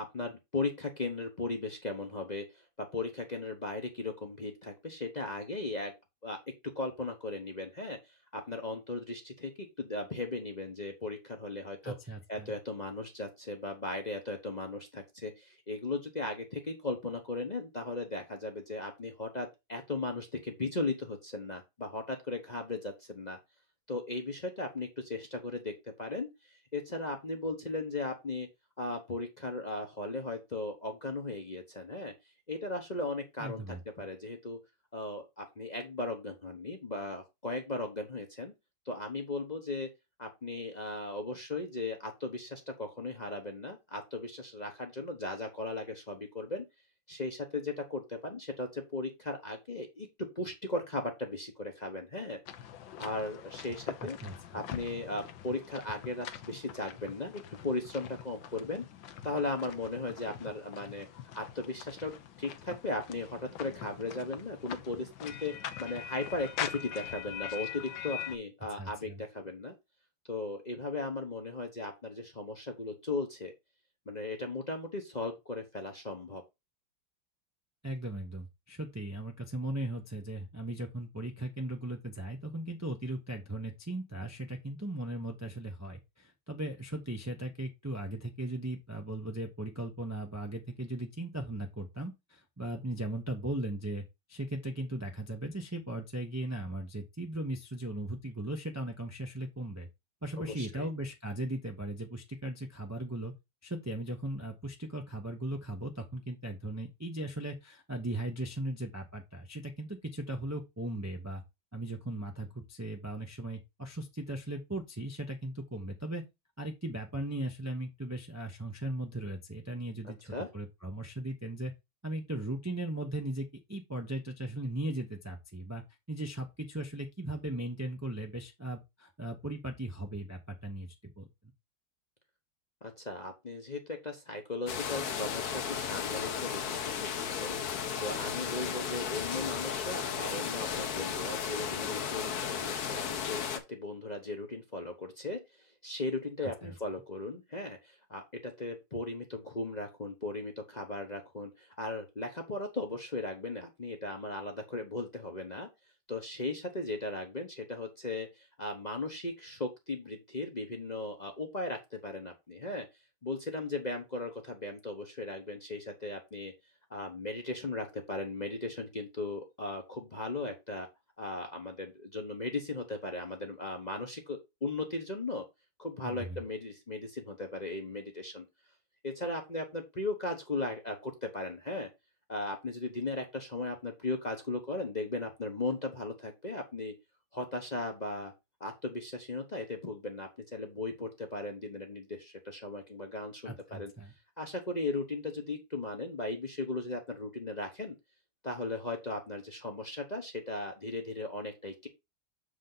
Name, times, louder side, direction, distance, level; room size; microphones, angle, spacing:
voice 1, 0.0-2.4 2.8-5.9 6.2-6.4 6.7-8.0 8.3-11.9 12.3-23.4 23.9-26.3 26.7-28.5 28.8-32.1 32.5-34.6 34.9-38.5 38.9-39.9 40.2-46.6 47.1-52.4 53.0-54.2 54.5-58.8 59.2-61.1 61.3-65.5 65.8-69.7 70.3-73.5 74.1-76.4 100.4-100.9 120.0-120.5 132.8-137.6 138.0-145.4 145.8-155.7 156.1-162.9 163.2-166.5 166.9-170.9 171.2-175.4 175.8-178.4 179.0-181.9 182.3-186.9 187.3-188.3 188.6-193.9 194.4-197.9 198.4-201.9, left 2 dB, 30° left, 0.8 m, -37 dB
voice 2, 11.8-12.5 33.4-33.8 54.0-54.3 68.8-69.2 77.8-94.0 94.3-99.9 100.2-103.3 103.6-111.4 111.7-116.2 116.6-121.7 122.0-125.8 126.1-131.3 146.4-146.7 176.0-176.4 193.4-194.1, right 1 dB, 20° right, 0.5 m, -38 dB
sound 1, 52.5-68.4, left 10 dB, 75° left, 1.4 m, -43 dB
sound 2, 134.7-143.6, left 7 dB, 60° left, 1.3 m, -35 dB
6.8 x 4.9 x 3.9 m
omnidirectional pair, 2.1 m